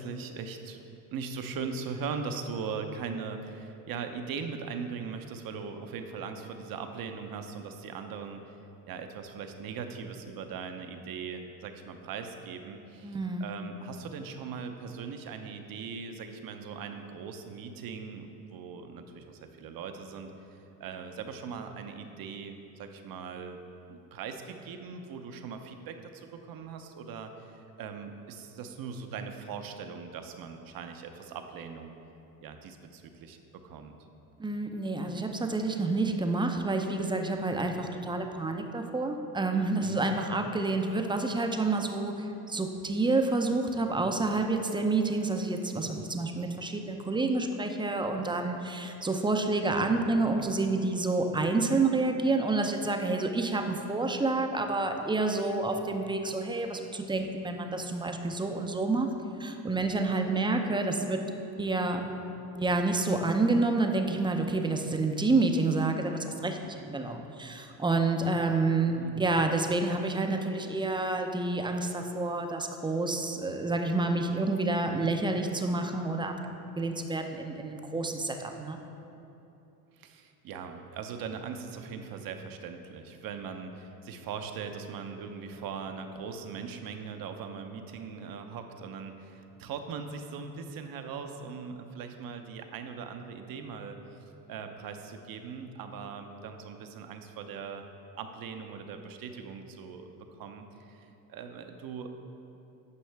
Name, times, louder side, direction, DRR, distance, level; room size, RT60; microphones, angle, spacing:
voice 1, 0.0-8.6 8.9-23.6 23.9-31.9 32.4-34.0 39.8-40.1 68.9-69.5 79.9-94.0 94.5-97.8 98.1-102.1, right 5 dB, 50° right, 6 dB, 0.8 m, -40 dB
voice 2, 13.0-13.5 34.4-59.1 59.4-61.2 61.6-62.1 62.5-76.4 76.8-78.8, right 3 dB, 10° right, 4 dB, 0.5 m, -29 dB
9.6 x 5.5 x 3.4 m, 2.9 s
supercardioid pair, 85°, 43 cm